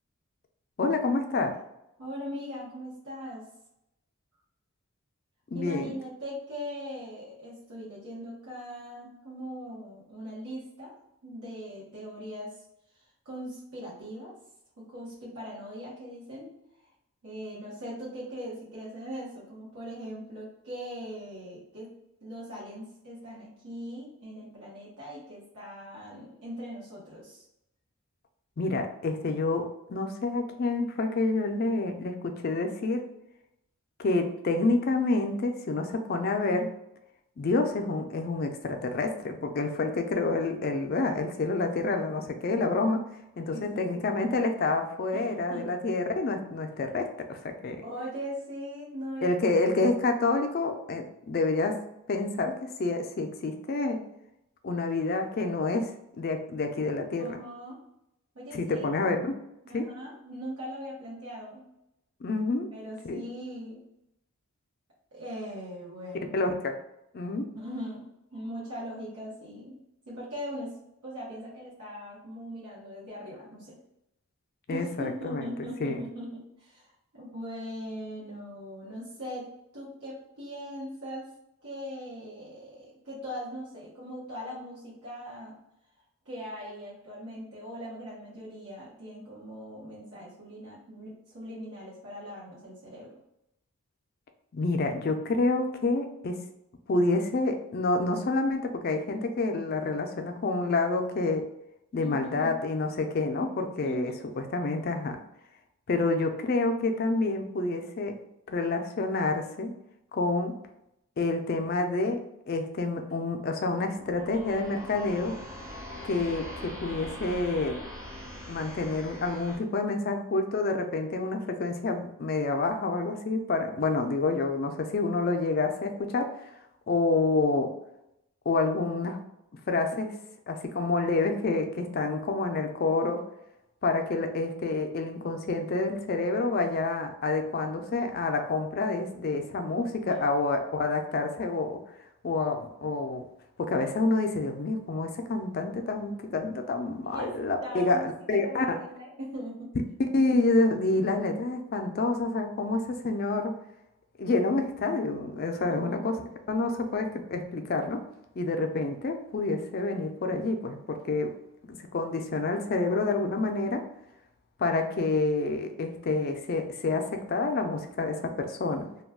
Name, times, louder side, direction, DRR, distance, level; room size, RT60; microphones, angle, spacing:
voice 1, 0.8-1.6 5.5-5.9 28.6-33.0 34.0-36.7 37.4-43.0 43.4-47.8 49.2-51.8 52.1-54.0 54.6-55.9 56.2-57.3 58.5-59.4 59.7-59.9 62.2-62.7 63.0-63.2 66.3-66.7 67.1-67.5 74.7-75.4 75.8-76.0 94.5-96.4 96.9-101.4 101.9-105.2 105.9-108.1 108.5-109.7 110.1-110.5 111.2-112.2 112.5-115.3 116.0-117.8 118.5-126.3 126.9-127.7 128.5-129.2 129.7-130.1 130.5-133.2 133.8-141.8 142.2-143.2 143.6-148.8 150.1-153.5 154.2-156.1 156.5-158.0 158.4-161.3 161.7-163.8 164.6-168.9, left 3 dB, 45° left, 5 dB, 0.3 m, -28 dB
voice 2, 2.0-3.4 5.5-11.0 11.2-12.5 13.2-14.3 14.8-16.5 17.2-21.9 22.2-27.4 41.5-41.7 43.5-44.1 45.1-45.8 47.8-49.3 57.1-57.8 58.3-58.9 59.6-61.7 62.7-63.8 65.1-66.3 67.5-68.1 68.3-69.8 70.1-73.8 74.7-79.5 79.7-81.3 81.6-85.5 86.2-93.1 102.0-102.5 103.8-104.3 140.0-140.3 147.1-147.3 147.6-148.1 148.4-149.7 155.6-156.0, equal, 90° right, -8 dB, 0.9 m, -40 dB
sound 1, 113.9-119.6, left 1 dB, 15° right, 0.5 m, -42 dB
2.3 x 2.2 x 3.4 m, 0.82 s
head